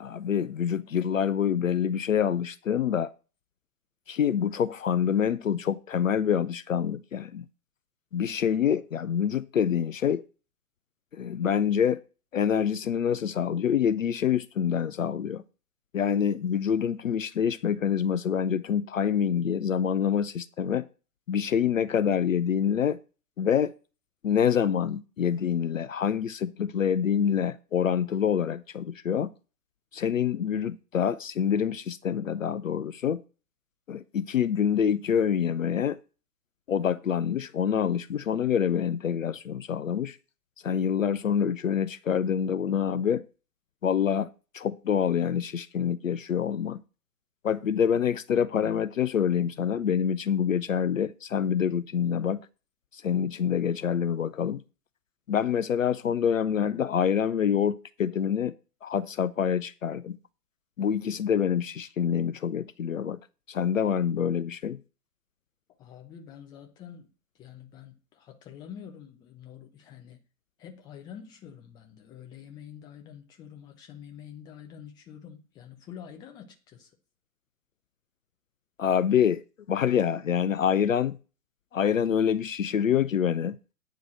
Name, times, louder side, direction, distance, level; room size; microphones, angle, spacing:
voice 1, 0.0-3.1 4.1-7.5 8.1-10.2 11.1-12.0 12.3-15.4 15.9-20.9 21.3-23.0 23.4-23.7 24.2-29.3 29.9-33.2 33.9-36.0 36.7-40.2 40.6-43.2 43.8-44.3 44.5-46.8 47.4-52.4 52.9-54.6 55.3-58.5 58.8-60.2 60.8-63.2 63.5-64.8 78.8-79.4 79.7-81.2 81.7-83.6, left 8 dB, 55° left, 0.6 m, -26 dB
voice 2, 65.8-67.1 67.3-70.2 70.6-76.9, left 8 dB, 10° left, 0.7 m, -46 dB
9.3 x 4.7 x 7.4 m
figure-of-eight pair, 125°, 47 cm